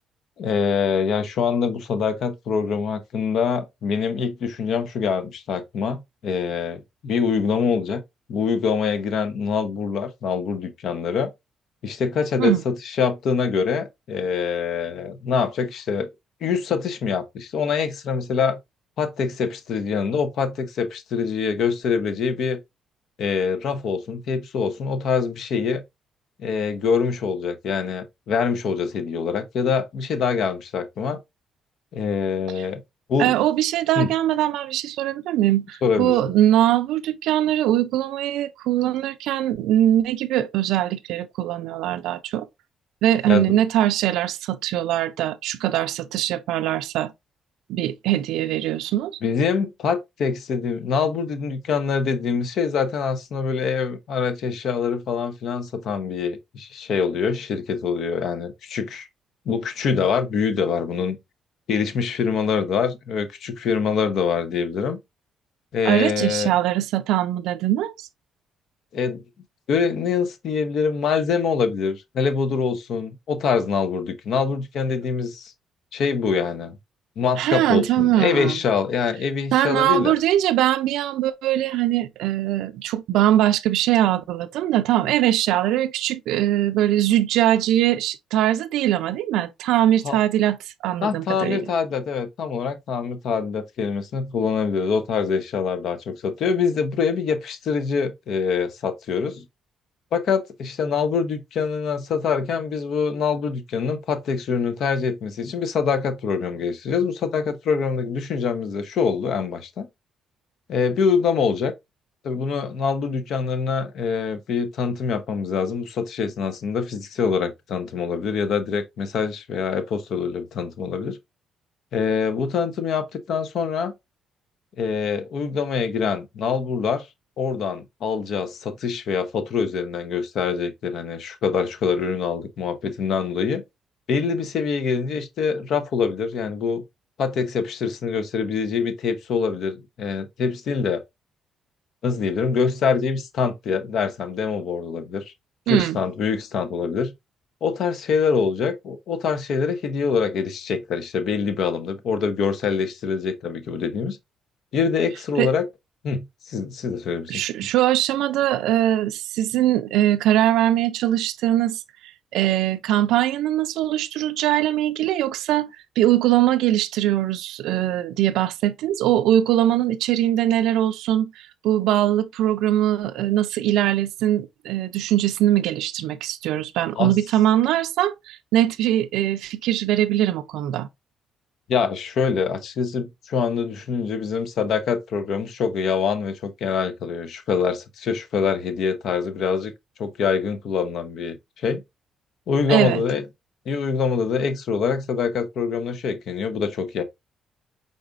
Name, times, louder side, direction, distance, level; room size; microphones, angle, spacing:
voice 1, 0.4-8.0 8.3-11.3 11.8-16.1 16.4-18.6 19.0-22.6 23.2-25.8 26.4-31.2 31.9-32.8 33.1-33.3 34.0-34.1 35.8-36.2 43.3-43.5 49.2-59.1 59.5-61.2 61.7-65.0 65.7-66.5 68.9-69.2 69.7-75.5 75.9-76.8 77.2-80.1 90.0-90.2 91.0-99.4 100.1-109.9 110.7-111.7 112.2-121.2 121.9-123.9 124.8-127.1 127.4-133.6 134.1-136.8 137.2-141.0 142.0-145.3 145.7-147.1 147.6-154.2 154.7-155.6 156.0-157.7 177.0-177.1 181.7-189.7 190.0-191.8 192.5-193.2 193.7-197.0, left 6 dB, 70° left, 0.8 m, -24 dB
voice 2, 33.2-42.5 43.0-47.1 47.7-49.1 65.9-68.1 77.4-78.6 79.5-91.6 145.7-146.0 155.4-155.5 157.3-161.8 162.3-165.7 166.0-180.9 192.7-193.0, right 12 dB, 90° right, 0.3 m, -21 dB
4.9 x 3.9 x 2.4 m
cardioid pair, 90°, 0 cm